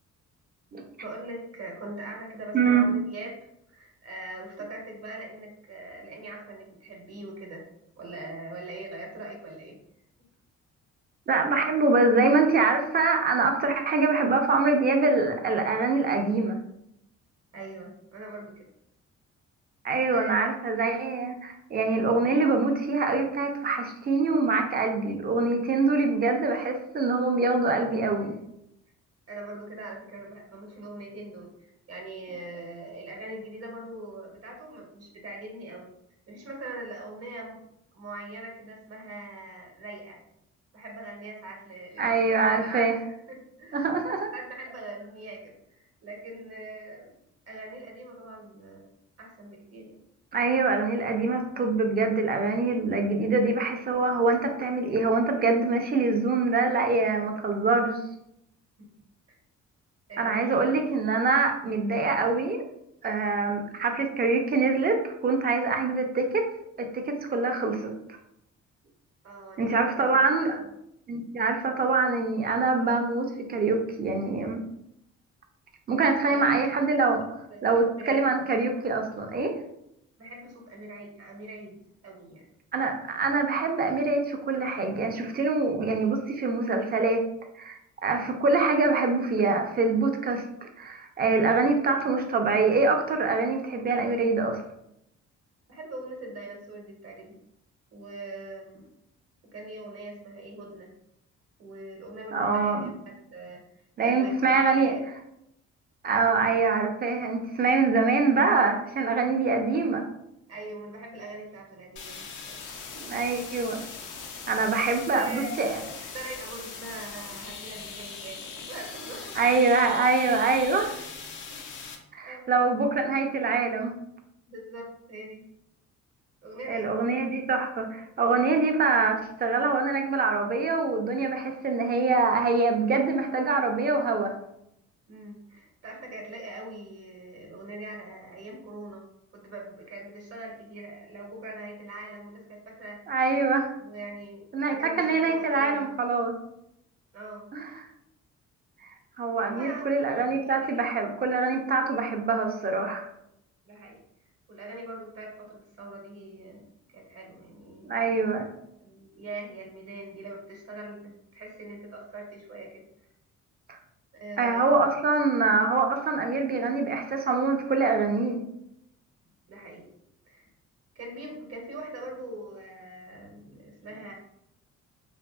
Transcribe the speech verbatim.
بقولك كنت قاعدة كده بسمع عمرو امم دياب. آه وافتكرتك بقى لانك آه لاني عارفة انك بتحبيه وكده. ولا ولا ايه، غيرت رأيك ولا ايه؟ لا، بحبه بس زي ما انتي عارفة. انا اكتر حاجة بحبها في عمرو دياب ال- الاغاني القديمة. ايوه انا برضو كده. ايوه انا آه عارفة، زي يعني الاغنية اللي بموت فيها قوي بتاعت وحشتيني ومعاك قلبي. الاغنيتين دول بجد بحس ان هم بياخدوا قلبي قوي. انا برضو كده على فكرة، انا بح- بموت في الاغنيتين دول. يعني آه الاغاني الجديدة برضو بتاعته م- مش بتعجبني قوي. مفيش مثلا الاغنية م- معينة كده اسمها رايقة. بحب اغنيها ساعات ل- لنفسي ايوه كده، مش عارفة. عارفاه. بس ساعات بحب اغنيها كده. لكن آه، اغانيه القديمه طبعا آه، احسن بكتير يعني. ايوه الاغاني القديمة الطب بجد. الاغاني الجديدة دي بحس هو هو انت بتعمل ايه؟ هو انت بجد ماشي للزوم ده؟ لا يا ما تهزرش. انا عايزه آه، اقولك ان انا متضايقه قوي. آم، حفله كاريوكي نزلت وكنت عايزه احجز التيكتس. التيكتس كلها خلصت. اه انت ليه عارفه طبعا حصل ايه؟ انت عارفه طبعا اني انا بموت في كاريوكي يعني. ممكن اتخانق انا مع اي حد لو لو اتكلم عن بحب كاريوكي اصلا ايه. بحب صوت امير عيد، امير عيد قوي يعني. انا انا بحب امير عيد في كل حاجه يعني. شفت له يعني بصي في المسلسلات. آه، في كل حاجه بحبه فيها في البودكاست. آه، الاغاني بتاعته مش طبيعيه. ايه اكتر اغاني بتحبيها لامير عيد اصلا؟ بحب اغنيه الديناصور دي بتعجبني. و... وكان ليه اغنيه اسمها ايه، هدنه. والاغنيه برضو التانية اللي اه، هي بتاعت آه، لا انت حبيبك تسمعي اغاني. شويه. اه ايوه عارفاها. انت تسمعي من زمان بقى عشان الاغاني دي قديمه. ايوه، ما انا بحب الاغاني بتاعته القديمه دي بصراحه. ايوه انا بحب. بصي، واغنيه رايقه برضو اسمها هاتيلي هاتيلي هاتيلي، وهكذا. ايوه ايوه ايوه. لو بكره نهايه العالم. بالظبط هي دي. اغنيه رايقه برضو. الاغنيه دي تحفه. الاغنيه دي بشتغلها وانا راكبه العربيه والدنيا بحس ان هي هي بجد محتاجه عربيه وهوا. امم انت عارفه كانت لايقه قوي الاغنيه دي على ايام كورونا. كنت ب... كانت بتشتغل كتير، لو بكره نهايه العالم والناس كانت فاكره ايوه انه يعني إن- كانوا فاكره ان هي نهايه بيشغلوها العالم تاني. خلاص. اه. هو امير كل ف الاغاني بتاعتي بحب كل الاغاني بتاعته بحبها الصراحه. ده حقيقي. والاغاني برضو بتاعت فتره الثوره دي كانت حلوه يعني. ايوه ياه يا الميدان دي لما بتشتغل بتحس ان انت اتأثرتي شويه كده. آه، هو آه، اصلا هو اصلا امير بيغني باحساس عموما في كل اغانيه. ده حقيقي. كان بي كان في واحده برضو آه، اسمها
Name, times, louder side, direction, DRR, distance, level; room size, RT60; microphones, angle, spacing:
voice 1, 1.0-3.3 3.7-7.6 8.0-9.8 17.5-18.7 20.1-20.5 29.3-35.9 36.3-37.6 37.9-40.2 40.7-42.1 42.4-43.9 44.3-47.1 47.5-48.8 49.2-50.0 58.8-58.9 60.1-60.6 69.2-70.7 76.3-76.5 77.5-78.2 80.2-82.5 95.7-97.4 97.9-98.9 99.5-100.9 101.6-102.9 103.3-103.6 104.0-105.0 110.5-112.6 114.8-115.5 115.9-119.8 121.5-122.0 122.2-122.5 124.5-125.5 126.4-127.0 135.1-139.0 139.3-143.1 143.8-144.4 144.7-145.9 147.1-147.5 149.4-150.0 150.4-150.7 153.6-154.0 154.5-157.9 158.8-162.8 164.2-164.8 169.5-169.9 170.2-170.5 170.9-174.1, right 2 dB, 55° right, 0 dB, 0.9 m, -42 dB
voice 2, 11.3-16.6 19.8-28.3 42.0-42.9 43.7-44.3 50.3-58.0 60.2-62.6 63.0-66.4 67.1-67.9 69.6-70.6 71.1-74.6 75.9-77.2 77.6-79.5 82.7-87.2 87.6-94.6 102.3-102.9 104.0-104.9 106.0-110.0 113.0-113.8 114.5-115.8 119.4-121.0 122.1-123.9 126.7-134.3 143.1-143.7 144.5-146.3 147.5-147.9 149.2-153.1 157.8-158.5 163.7-163.8 164.4-168.4, right 4 dB, 30° right, 4 dB, 0.5 m, -24 dB
sound 1, 112.0-122.0, left 5 dB, 80° left, 0.6 m, -41 dB
2.6 x 2.5 x 2.2 m, 0.78 s
cardioid pair, 90°, 30 cm